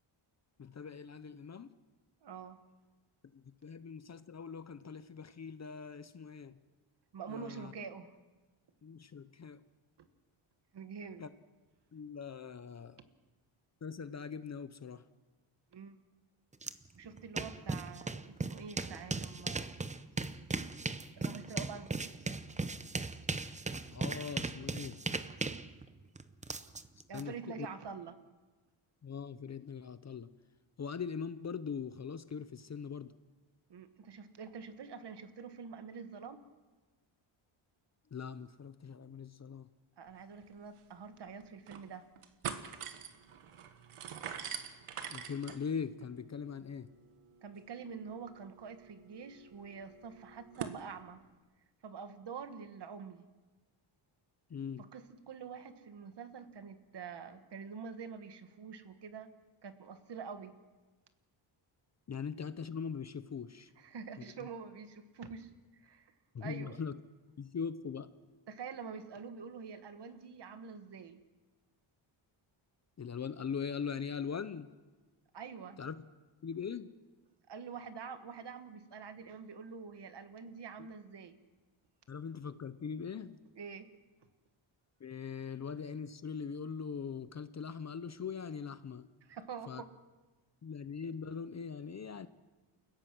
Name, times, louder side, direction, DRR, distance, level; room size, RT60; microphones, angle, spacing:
voice 1, 0.6-1.7 3.3-6.6 7.3-7.7 8.8-9.6 11.2-11.3 11.9-13.0 13.8-15.0 23.9-25.0 27.1-27.7 29.0-30.3 30.8-33.1 38.1-39.7 45.1-46.9 54.5-54.8 62.1-63.7 66.3-66.9 67.4-68.1 73.0-74.7 75.8-76.0 76.4-76.9 82.1-83.4 85.0-89.1 89.7-89.8 90.6-92.3, left 6 dB, 35° left, 13 dB, 0.7 m, -41 dB
voice 2, 2.2-2.6 7.1-8.1 10.0-10.1 10.7-11.2 15.7-16.0 16.9-19.8 21.2-21.9 27.1-28.2 33.7-36.4 40.0-42.0 47.4-51.2 51.8-53.3 54.8-59.3 59.6-60.5 63.8-66.8 68.5-71.2 75.3-75.8 77.5-81.4 83.5-83.9 89.2-90.0, right 6 dB, 55° right, 9 dB, 1.5 m, -46 dB
sound 1, 16.6-16.7 17.0-27.2, right 3 dB, 15° right, 0.6 m, -38 dB
sound 2, 40.4-40.5 40.8-40.9 41.4-41.9 42.2-50.8, right 8 dB, 90° right, 1.6 m, -46 dB
29.5 x 16.5 x 6.1 m, 1.2 s
wide cardioid pair, 150°, 50 cm